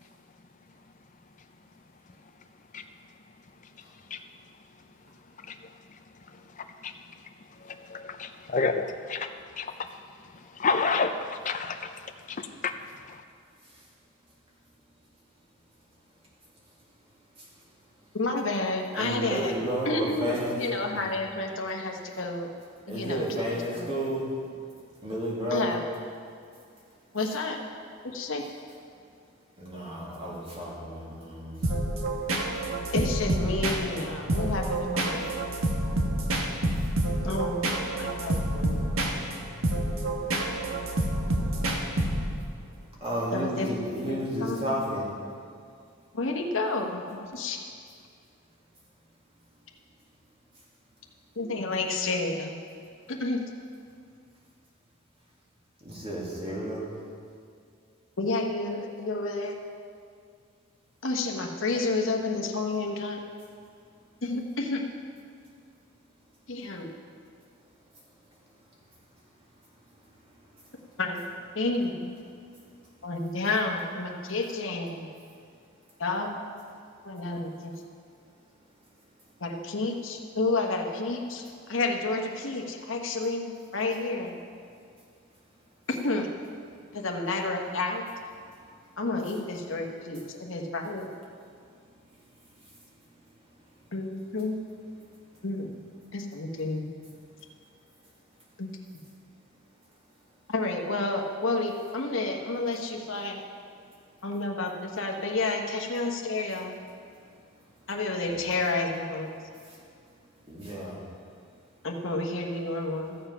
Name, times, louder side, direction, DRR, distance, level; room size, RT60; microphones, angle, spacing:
voice 1, 5.4-6.0 6.3-6.9 7.5-9.3 9.6-13.2, left 4 dB, 35° left, 7 dB, 0.5 m, -31 dB
voice 2, 18.1-19.5 19.8-22.5 22.9-23.9 25.5-25.8 27.1-27.6 28.0-28.4 32.9-35.3 37.2-37.7 38.0-38.9 43.3-43.7 44.1-44.7 46.1-47.6 51.4-52.5 53.1-53.4 58.2-59.6 61.0-63.2 64.2-64.9 66.5-66.9 71.0-71.2 71.5-72.1 73.0-75.1 76.0-76.5 77.0-77.7 79.4-81.4 81.7-84.4 85.9-86.3 86.9-88.0 89.0-91.1 93.9-94.6 95.4-95.8 96.1-96.9 98.6-98.7 100.5-103.4 104.2-106.7 107.9-109.3 111.8-113.2, left 3 dB, 65° left, 2 dB, 1.2 m, -30 dB
voice 3, 18.9-20.6 20.9-21.1 22.9-24.4 25.0-25.7 29.6-31.7 43.0-45.1 55.8-56.9 108.2-108.4 109.7-109.8 110.5-111.0, equal, 25° right, -4 dB, 2.3 m, -32 dB
sound 1, 31.6-42.5, right 1 dB, 75° right, 1.3 m, -28 dB
14.5 x 7.3 x 5.6 m, 2.3 s
head